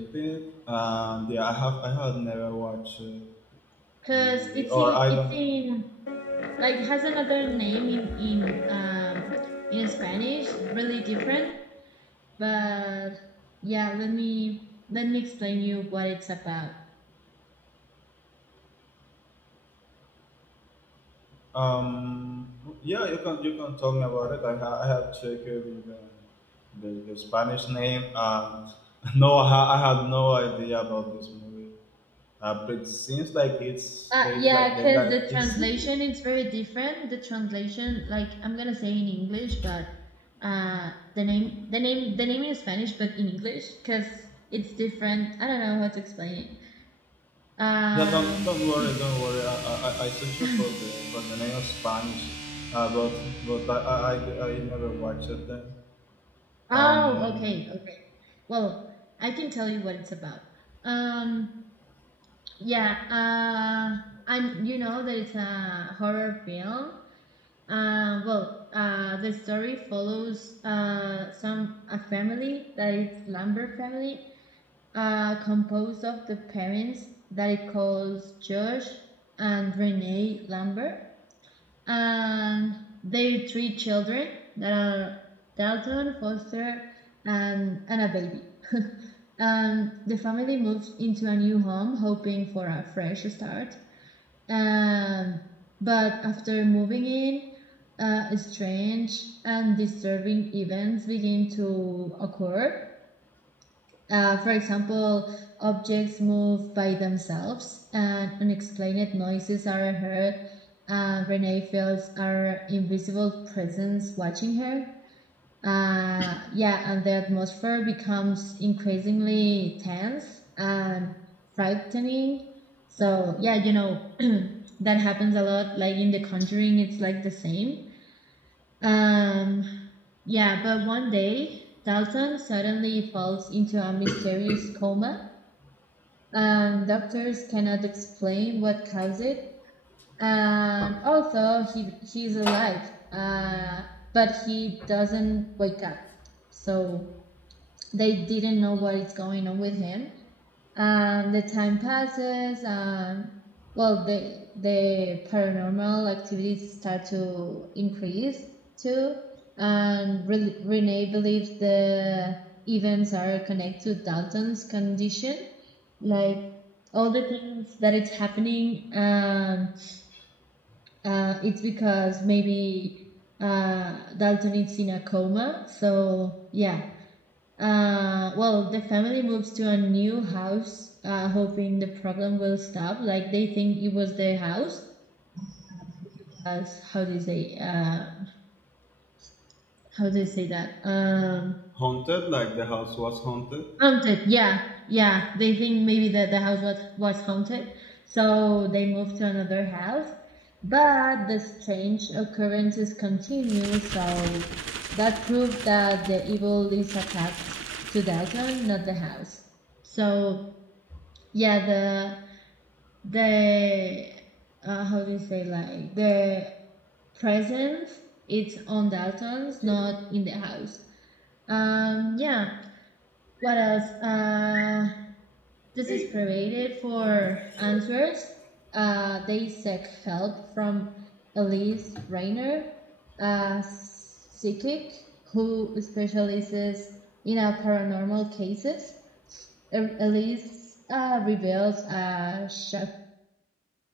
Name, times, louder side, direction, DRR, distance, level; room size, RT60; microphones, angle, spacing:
voice 1, 0.0-3.2 4.1-5.7 21.5-26.1 26.7-28.6 29.0-31.7 32.4-35.9 38.0-38.1 39.5-39.8 47.9-52.3 52.7-55.7 56.7-57.6 116.2-116.3 134.0-134.6 140.8-140.9 142.4-142.7 144.8-144.9 191.8-193.6 219.6-219.8 223.4-223.5 224.5-224.7 225.9-226.1 227.0-227.1 227.6-227.8, left 1 dB, 10° left, 6 dB, 1.1 m, -28 dB
voice 2, 4.0-5.9 6.6-9.3 9.7-11.6 12.4-13.2 13.6-14.6 14.9-16.7 34.1-39.9 40.4-44.1 44.5-46.8 47.6-48.5 48.8-48.9 50.4-50.7 56.7-58.0 58.5-58.8 59.2-60.4 60.8-61.5 62.6-64.0 64.3-66.9 67.7-74.2 74.9-77.0 77.3-79.0 79.4-81.0 81.9-82.8 83.0-84.3 84.6-85.1 85.6-86.8 87.2-89.1 89.4-93.7 94.0-94.1 94.5-95.4 95.8-97.4 98.0-102.8 104.1-110.6 110.9-114.8 115.6-121.2 121.6-122.4 122.9-124.5 124.8-127.8 128.8-129.8 130.3-135.2 136.3-137.9 138.2-139.4 140.2-142.8 143.1-143.9 144.1-146.0 146.5-147.1 147.9-150.1 150.8-153.3 153.8-158.4 158.8-159.1 159.6-162.4 162.7-165.4 166.0-166.4 166.9-170.0 171.0-172.9 173.4-176.8 177.6-184.8 185.4-186.1 186.3-188.3 189.9-191.6 193.8-200.1 200.6-204.5 204.9-207.4 207.9-209.4 209.8-210.4 211.3-212.4 213.0-214.1 214.6-216.5 217.1-218.0 218.3-220.8 221.5-222.5 223.4-224.9 225.8-228.3 228.7-230.9 231.4-232.6 233.2-233.7 234.4-236.8 237.2-238.8 239.3-239.5 239.7-240.5 240.9-242.9, right 2 dB, 20° right, 8 dB, 0.6 m, -26 dB
Guitar, 6.1-11.5, left 2 dB, 60° left, 0.9 m, -32 dB
sound 1, 47.9-55.5, right 2 dB, 40° right, 6.5 m, -38 dB
sound 2, 203.3-209.2, right 6 dB, 85° right, 0.8 m, -37 dB
15.5 x 14.5 x 4.1 m, 0.90 s
head